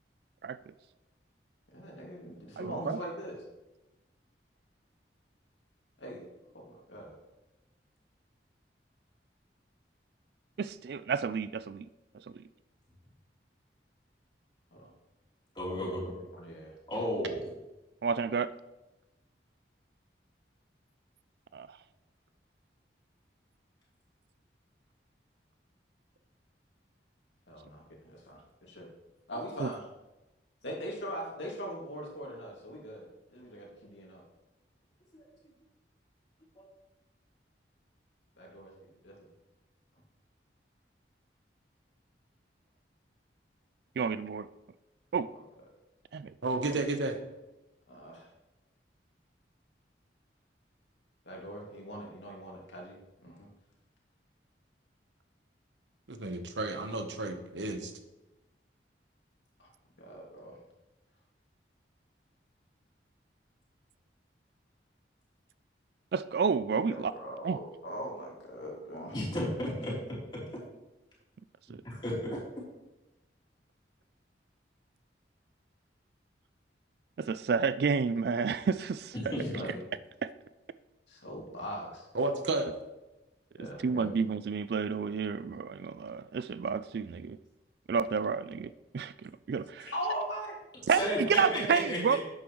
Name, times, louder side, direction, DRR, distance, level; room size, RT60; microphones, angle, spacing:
voice 1, 0.4-0.7 2.6-3.0 10.6-11.9 12.3-12.4 18.0-18.5 21.5-21.8 29.6-29.7 44.0-44.5 45.1-45.3 46.1-46.3 66.1-67.1 67.4-67.6 71.7-71.8 77.2-79.3 80.2-80.3 83.8-87.4 87.9-89.9 90.9-92.2, right 5 dB, 60° right, 15 dB, 0.3 m, -30 dB
voice 2, 1.7-3.4 6.0-6.3 6.5-7.2 14.7-14.9 15.7-16.7 27.5-28.9 29.3-29.9 30.6-34.2 38.4-38.7 39.0-39.2 47.9-48.3 51.2-53.5 59.6-59.7 60.0-60.6 66.9-69.2 79.3-79.8 81.1-82.1 83.6-84.2 89.8-90.6 91.2-91.3, equal, 90° left, -1 dB, 2.4 m, -41 dB
voice 3, 15.6-16.1 16.9-17.5 35.1-35.2 36.6-36.7 69.1-70.4 71.8-72.6 79.1-79.6 90.9-92.2, equal, 25° left, -6 dB, 3.4 m, -33 dB
voice 4, 46.4-47.2 56.1-57.9 82.1-82.7, right 2 dB, 85° right, 7 dB, 1.0 m, -32 dB
11.0 x 8.3 x 3.1 m, 1.0 s
head